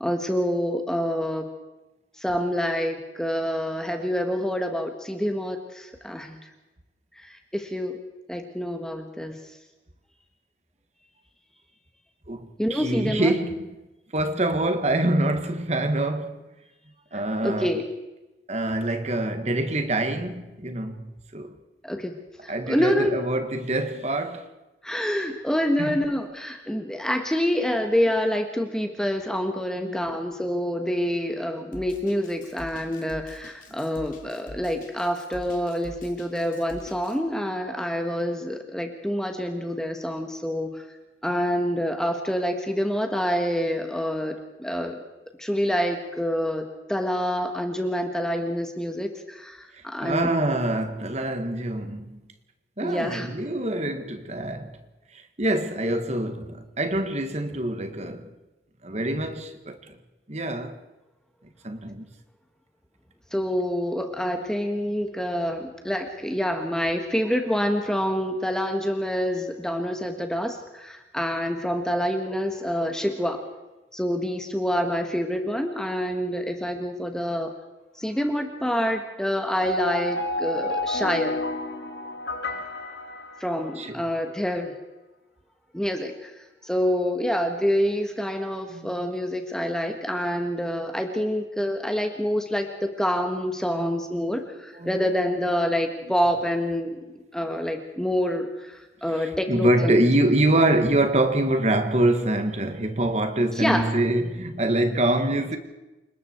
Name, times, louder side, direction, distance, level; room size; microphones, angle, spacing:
voice 1, 0.0-1.5 2.2-6.4 7.2-8.0 8.3-9.4 12.6-13.3 17.4-17.8 21.8-22.1 22.4-23.1 24.8-40.8 41.2-45.0 45.4-50.3 52.8-53.3 63.3-73.5 73.9-77.5 78.0-81.4 83.4-84.7 85.7-86.3 86.6-100.0 103.6-103.9, equal, 5° left, 1.6 m, -27 dB
voice 2, 12.3-13.8 14.1-16.5 17.1-17.8 18.5-21.6 22.5-24.5 25.8-26.0 29.8-30.1 49.7-52.3 52.8-54.8 55.1-58.3 58.8-60.0 60.3-60.8 61.6-62.1 83.8-84.4 88.7-89.1 93.7-94.0 94.7-95.2 99.2-105.6, right 1 dB, 40° right, 1.8 m, -25 dB
Drum kit, 31.7-37.1, left 1 dB, 50° left, 3.2 m, -44 dB
sound 1, 79.6-83.9, left 2 dB, 75° left, 2.4 m, -30 dB
29.0 x 19.5 x 4.6 m
head